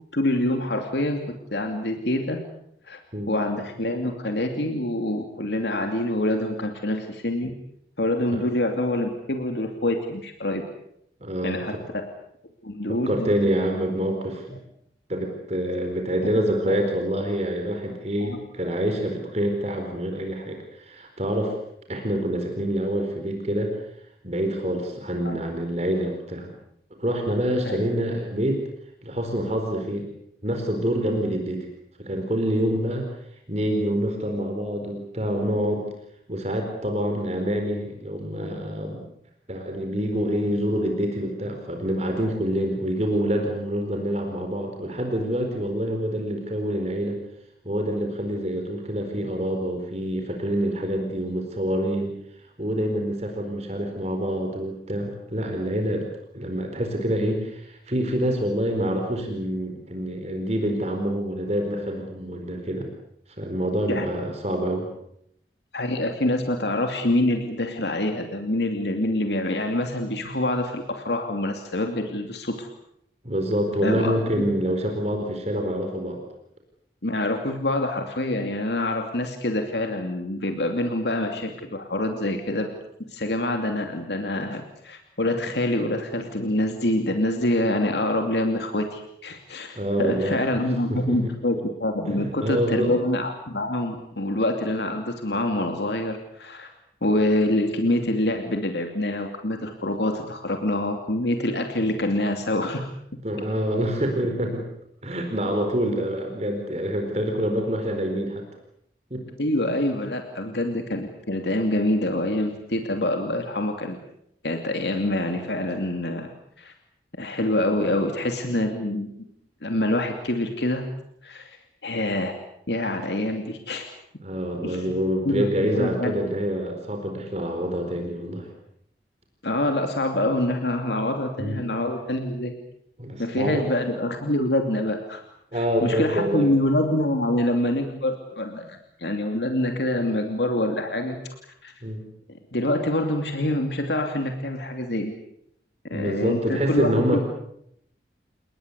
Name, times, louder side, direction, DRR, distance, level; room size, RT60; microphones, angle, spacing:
voice 1, 0.1-1.2 1.5-2.4 2.8-3.0 3.3-7.5 8.0-10.6 11.4-11.7 12.6-13.3 16.7-16.8 18.2-18.4 25.2-25.4 27.6-27.8 63.9-64.0 65.7-72.7 73.8-74.5 77.0-82.7 83.1-91.5 91.8-96.7 97.0-102.9 109.4-114.0 114.4-116.3 116.6-116.7 117.2-119.1 119.6-120.8 121.2-121.6 121.8-122.3 122.7-123.9 124.6-124.8 125.2-125.5 125.7-126.1 129.4-132.5 133.2-135.2 135.5-141.2 141.6-141.7 142.5-145.1 145.9-147.2, left 1 dB, 80° left, 4 dB, 2.8 m, -26 dB
voice 2, 11.2-11.8 12.9-14.6 15.1-21.5 21.9-23.9 24.2-26.5 27.0-28.6 29.0-30.1 30.4-31.7 32.0-33.1 33.5-35.8 36.3-39.0 39.5-47.2 47.6-52.1 52.6-56.1 56.3-62.9 63.4-64.9 73.2-76.2 89.7-90.4 90.9-91.3 92.1-92.9 103.2-104.6 105.0-108.5 109.1-109.2 124.2-128.5 131.4-131.6 133.0-133.7 135.5-136.5 141.8-142.0 145.9-147.2, equal, 40° right, 3 dB, 4.5 m, -26 dB
29.5 x 20.0 x 8.3 m, 0.74 s
head